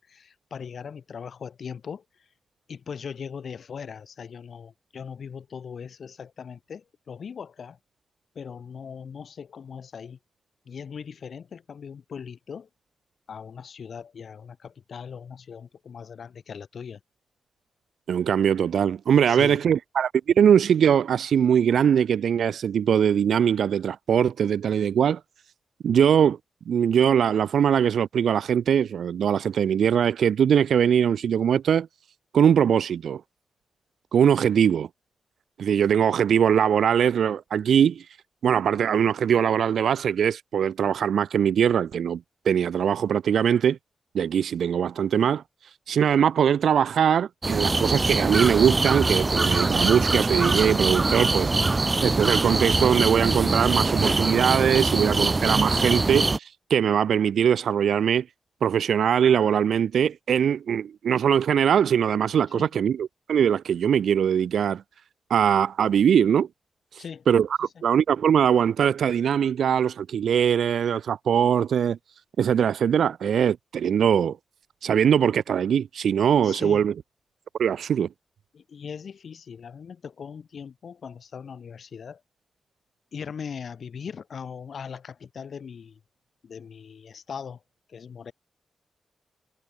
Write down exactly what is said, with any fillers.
para llegar a mi trabajo a tiempo. Y pues yo llego de fuera, o sea, yo no, yo no vivo todo eso exactamente. Lo vivo acá, pero no, no sé cómo es ahí. Y es muy diferente el cambio de un pueblito a una ciudad, ya una capital o una ciudad un poco más grande que la tuya. Es un cambio total. Hombre, a ver, es Sí, que para vivir en un sitio así muy grande que tenga ese tipo de dinámicas de transporte, de tal y de cual, yo, yo la, la forma en la que se lo explico a la gente, sobre todo a la gente de mi tierra, es que tú tienes que venir a un sitio como esto con un propósito, con un objetivo. Es decir, yo tengo objetivos laborales aquí, bueno, aparte hay un objetivo laboral de base que es poder trabajar más que en mi tierra, que no tenía trabajo prácticamente, y aquí sí tengo bastante más, sino además poder trabajar en las cosas que a mí me gustan, que es la música, D J, productor, pues este es el contexto donde voy a encontrar más oportunidades y voy a conocer a más gente que me va a permitir desarrollarme profesional y laboralmente, en, no solo en general, sino además en las cosas que a mí me gustan y de las que yo me quiero dedicar a, a vivir, ¿no? sí, Pero sí, claro, sí. la única forma de aguantar esta dinámica, los alquileres, los transportes, etcétera, etcétera, es teniendo, sabiendo por qué estar aquí. Si no, se Sí, vuelve, se vuelve absurdo. y, y es difícil. A mí me tocó un tiempo cuando estaba en la universidad irme a vivir a, u- a la capital de mi, de mi estado, que es Morelia.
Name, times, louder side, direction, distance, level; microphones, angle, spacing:
voice 1, 0.0-2.3 2.7-7.8 8.3-10.2 10.7-12.7 13.3-17.0 19.3-19.6 62.5-62.7 67.0-67.3 67.6-67.7 76.4-76.9 78.5-82.2 83.1-86.0 86.4-87.6 87.9-88.3, left 6 dB, 60° left, 5.7 m, -39 dB
voice 2, 18.1-25.2 25.8-26.4 26.7-31.9 32.3-33.2 34.1-34.9 35.6-38.0 38.4-43.8 44.1-45.4 45.9-58.2 58.6-64.8 65.3-66.5 66.9-72.0 72.4-74.4 74.8-76.9 77.6-78.1, right 8 dB, 90° right, 0.7 m, -21 dB
sound 1, 47.4-56.4, right 3 dB, 25° right, 0.7 m, -23 dB
wide cardioid pair, 140°, 0 cm